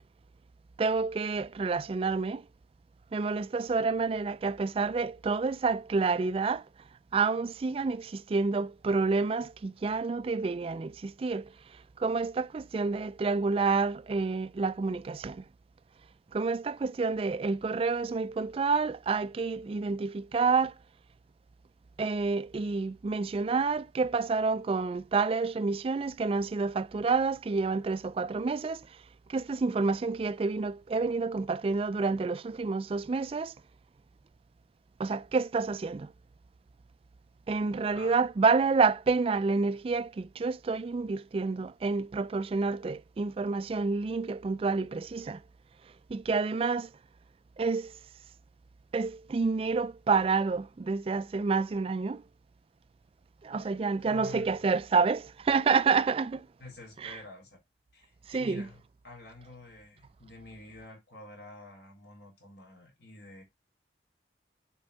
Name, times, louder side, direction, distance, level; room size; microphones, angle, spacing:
voice 1, 0.8-2.5 3.1-6.7 7.1-15.5 16.3-20.7 22.0-29.0 29.3-33.5 35.0-36.1 37.5-45.4 46.1-46.9 47.6-48.0 48.9-52.2 53.4-56.5 57.0-57.2 58.3-58.7, right 4 dB, 30° right, 0.3 m, -29 dB
voice 2, 54.0-54.7 56.6-57.6 57.9-58.8 59.0-63.4, left 1 dB, 70° left, 3.7 m, -48 dB
6.7 x 4.6 x 4.0 m
head